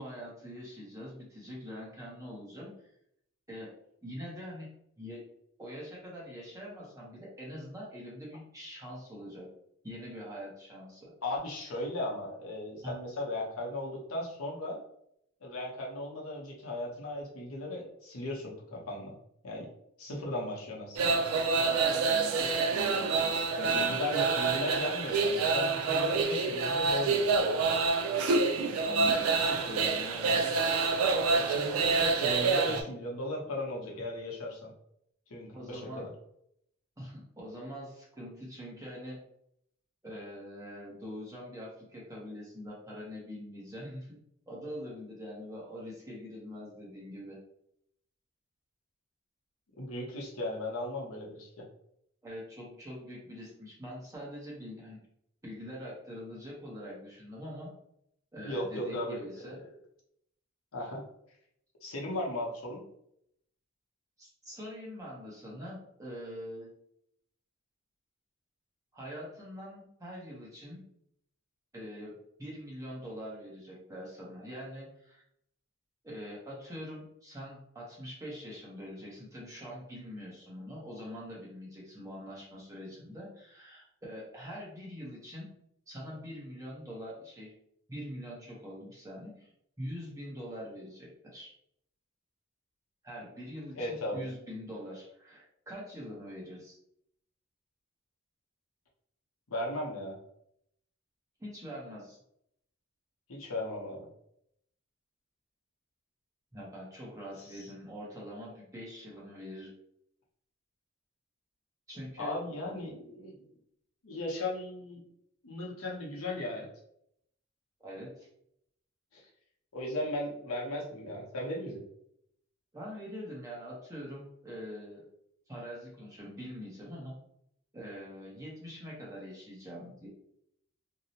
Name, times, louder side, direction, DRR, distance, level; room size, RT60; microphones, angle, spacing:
voice 1, 0.0-2.9 3.5-3.7 4.0-4.7 5.0-5.3 5.6-9.5 9.8-11.1 12.8-12.9 21.6-23.9 28.8-30.8 32.7-32.8 35.5-36.1 37.0-39.2 40.0-47.4 52.2-55.0 55.4-57.7 58.3-59.6 64.2-66.7 68.9-70.8 71.7-72.1 72.4-75.2 76.0-85.5 85.9-87.5 87.9-89.5 89.8-91.5 93.0-96.8 101.4-102.2 106.5-109.7 111.9-112.4 117.8-118.3 122.7-125.1 125.5-127.1 127.7-130.1, equal, 15° right, -4 dB, 0.8 m, -44 dB
voice 2, 11.2-14.8 15.4-19.2 19.4-19.7 20.0-21.2 23.6-27.8 31.5-34.7 35.3-36.1 49.8-51.5 58.4-59.7 60.7-61.0 61.8-62.8 93.8-94.2 99.5-100.2 103.3-104.1 107.4-107.7 112.2-113.5 114.0-115.0 115.4-116.7 119.1-119.2 119.7-121.8, left 1 dB, 85° left, -2 dB, 0.8 m, -37 dB
sound 1, 21.0-32.8, right 4 dB, 85° right, 0.4 m, -27 dB
2.7 x 2.0 x 2.7 m, 0.74 s
head